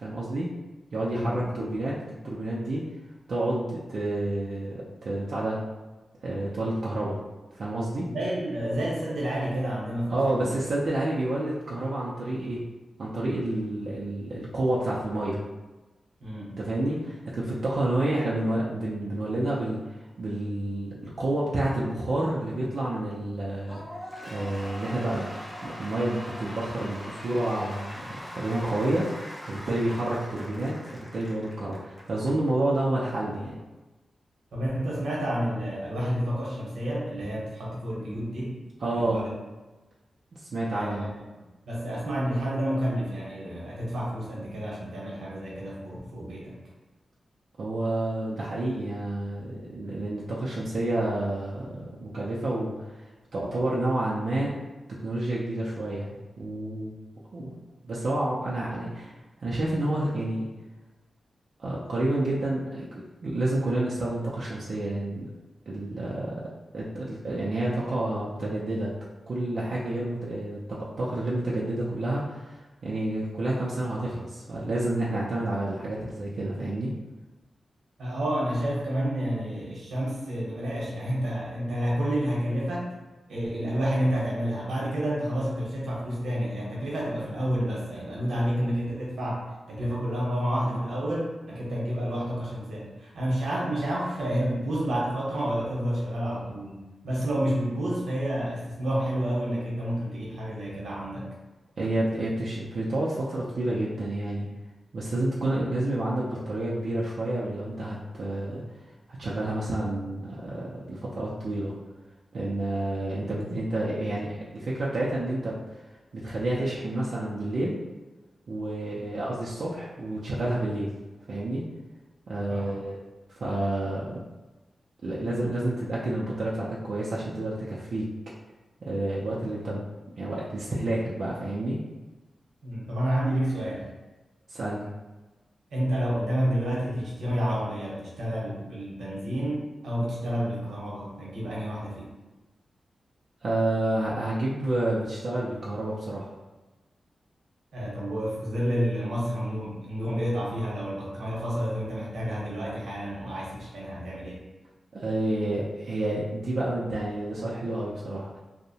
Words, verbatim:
فاهم قصدي؟ يقعد يحرك توربينات، التوربينات دي تقعد ت... ت... بتاع ده آه، تولد كهرباء. فاهم قصدي؟ زي ال- زي السد العالي كده عندنا في اه، بس اسكندريه. السد العالي بيولد كهرباء عن طريق ايه؟ عن طريق ال... ال... القوة بتاعة المية. امم. انت فاهمني؟ لكن في الطاقة النووية احنا بنو... بن... بنولدها بال... بالقوة بتاعة البخار اللي بيطلع من ال آه، ان احنا بقى المية بتتبخر بصورة تقريبا قوية، وبالتالي بيحرك التوربينات، وبالتالي بيولد كهرباء. فأظن الموضوع ده هو الحل يعني. طب انت سمعت عن ال- الواحة الطاقة الشمسية اللي هي بتتحط فوق البيوت دي؟ اه، الوحدة. سمعت عنها. آه، بس اسمع ان الحل ده مكلف، يعني هتدفع فلوس قد كده عشان تعمل حاجة زي كده فوق فوق بيتك. هو ده حقيقي يعني، لأن الطاقة الشمسية مكلفة وتعتبر نوعا ما تكنولوجيا جديدة شوية و... و- بس هو أنا يعني أنا شايف إن هو يعني آه، قريبا جدا لازم كلنا نستخدم الطاقة الشمسية، يعني ال... آه، الت- ال- يعني هي طاقة متجددة. كل حاجة غير مت- آه، الطاقة الطاقة الغير متجددة كلها يعني كلها كام سنة وهتخلص، فلازم إن احنا نعتمد على الحاجات اللي زي كده. فاهمني؟ اه انا شايف كمان يعني الشمس ببلاش، يعني انت انت كل اللي هيكلفك ال- الالواح اللي انت هتعملها. بعد كده انت خلاص انت مش هتدفع فلوس تاني، هي التكلفه هتبقى في الاول بس، هيبقى لود عليك انك انت تدفع التكلفه كلها مره واحده في الاول، انك انت تجيب الواح طاقه شمسيه. انا مش عارف مش عارف هي بتبوظ بعد فتره ولا تفضل شغاله على طول، بس لو مش بتبوظ فهي استثمار حلو قوي انك انت ممكن تجيب حاجه زي كده عندك. هي بت- هي بتش... بتقعد فترة طويلة جدا يعني، بس لازم تكون لازم يبقى عندك بطارية كبيرة شوية لو انت هت هتشغلها مثلا آه، لفترات طويلة. لأن آه، انت بت... انت يعني الفكرة بتاعتها ان انت بتخليها تشحن مثلا بالليل، وقصدي الصبح، وتشغلها بالليل. فاهمني؟ اه. آه ف ل- لازم لازم تتأكد ان البطارية بتاعتك كويسة عشان تقدر تكفيك آه، الوقت اللي انت يعني وقت استهلاكك بقى. فاهمني؟ مم. طب انا عندي ليك سؤال. سألني. انت لو قدامك دلوقتي تشتري عربية بتشتغل بالبنزين او بتشتغل بالكهرباء، هتجيب انهي واحدة فيهم؟ أه ه- هجيب آه، بتشتغل بالكهرباء بصراحة. آه طب وفي ظل ال- مصر النور النور بيقطع فيها، لو البطارية فصلت وانت محتاجها دلوقتي حالا وعايز تشحنها، هتعمل ايه؟ أه هي دي بقى من يعني ده سؤال حلو أوي بصراحة.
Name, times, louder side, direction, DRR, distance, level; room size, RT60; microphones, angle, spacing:
voice 1, 0.0-0.5 0.9-2.9 3.3-5.6 6.2-7.2 7.5-8.1 10.1-12.6 13.0-15.4 16.6-23.8 24.3-33.6 38.8-39.2 40.3-41.1 47.6-53.0 53.3-54.6 54.9-56.9 57.3-57.5 57.9-59.2 59.4-60.5 61.6-65.3 65.7-66.4 66.7-68.9 69.3-76.9 90.6-90.8 101.8-104.5 104.9-108.6 109.1-111.7 112.3-115.8 116.1-117.8 118.5-120.9 121.3-121.6 122.3-123.0 123.4-124.2 125.0-128.1 128.8-129.9 130.2-131.8 134.5-134.9 143.4-146.3 154.9-158.4, right 1 dB, 55° right, -7 dB, 0.4 m, -29 dB
voice 2, 1.1-1.5 8.0-10.5 16.2-16.5 34.5-38.6 38.9-39.3 40.7-41.1 41.6-46.6 78.0-82.9 83.3-89.4 89.7-101.3 118.9-119.0 122.5-122.8 132.6-133.9 135.7-142.1 147.7-154.4, equal, 85° right, -5 dB, 0.8 m, -29 dB
Cheering / Applause / Crowd, 23.7-32.3, equal, 10° left, 0.5 m, -41 dB
2.7 x 2.1 x 2.7 m, 1.1 s
wide cardioid pair, 150°, 0 cm